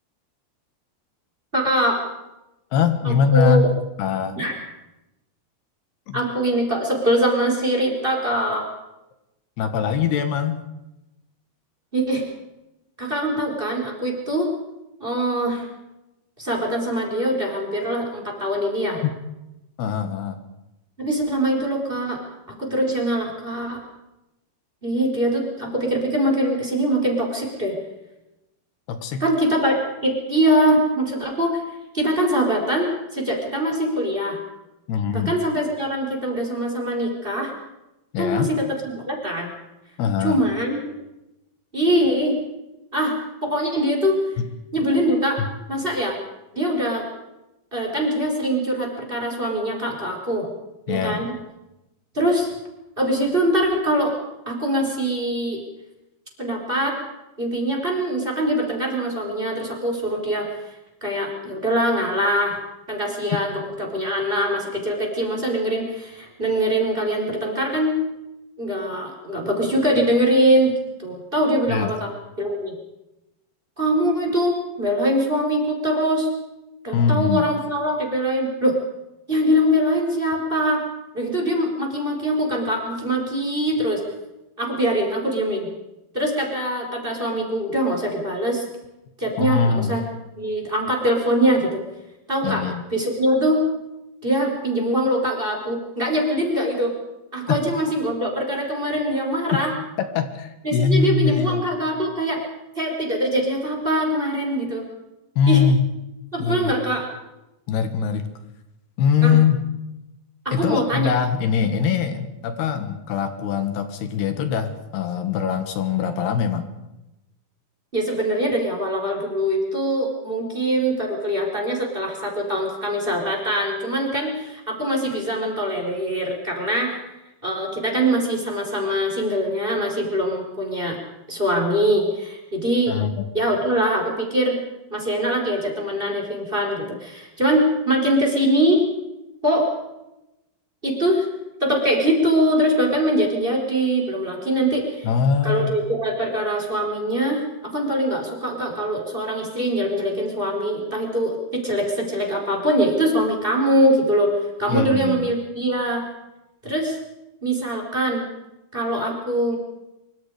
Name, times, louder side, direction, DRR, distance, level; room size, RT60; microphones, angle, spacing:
voice 1, 1.5-2.0 3.0-3.6 4.4-4.5 6.1-8.7 11.9-12.2 13.0-14.5 15.0-15.7 16.4-19.0 21.0-22.2 22.6-23.8 24.8-27.8 29.2-31.6 31.9-32.9 33.1-34.4 35.1-37.5 38.2-39.5 40.2-41.0 41.7-42.4 42.9-43.2 43.4-44.2 44.7-45.4 45.7-46.2 46.5-47.1 47.7-50.5 50.9-51.3 52.1-52.5 53.0-54.1 54.5-55.6 56.4-57.0 57.4-60.7 61.0-62.6 62.9-68.0 68.6-70.7 71.0-72.1 72.4-72.8 73.8-76.3 76.8-78.7 79.3-80.8 81.1-84.0 84.6-85.7 86.1-88.6 89.2-90.0 90.4-91.8 92.3-92.6 92.9-93.6 94.2-96.9 97.3-99.7 100.6-102.4 102.7-104.9 105.5-105.6 106.3-107.0 109.2-109.3 110.4-111.1 117.9-126.9 127.4-131.0 131.3-133.0 133.3-134.6 134.9-138.8 139.4-139.7 140.8-141.3 141.6-145.1 145.4-154.3 154.6-156.0 156.6-157.0 157.4-158.2 158.7-159.6, equal, 15° right, 1 dB, 4.6 m, -22 dB
voice 2, 2.7-3.7 4.0-4.4 6.1-6.2 9.6-10.6 19.0-19.1 19.8-20.4 28.9-29.2 34.9-35.4 38.1-38.5 40.0-40.4 44.4-44.5 50.9-51.3 71.7-71.9 76.9-77.5 89.4-90.0 92.4-92.8 97.5-97.6 100.0-101.6 105.4-105.8 106.4-106.7 107.7-108.3 109.0-109.7 110.5-116.7 132.9-133.3 145.0-145.7 154.7-155.3, left 6 dB, 85° left, 8 dB, 3.6 m, -22 dB
25.5 x 24.5 x 5.0 m, 0.94 s
omnidirectional pair, 4.5 m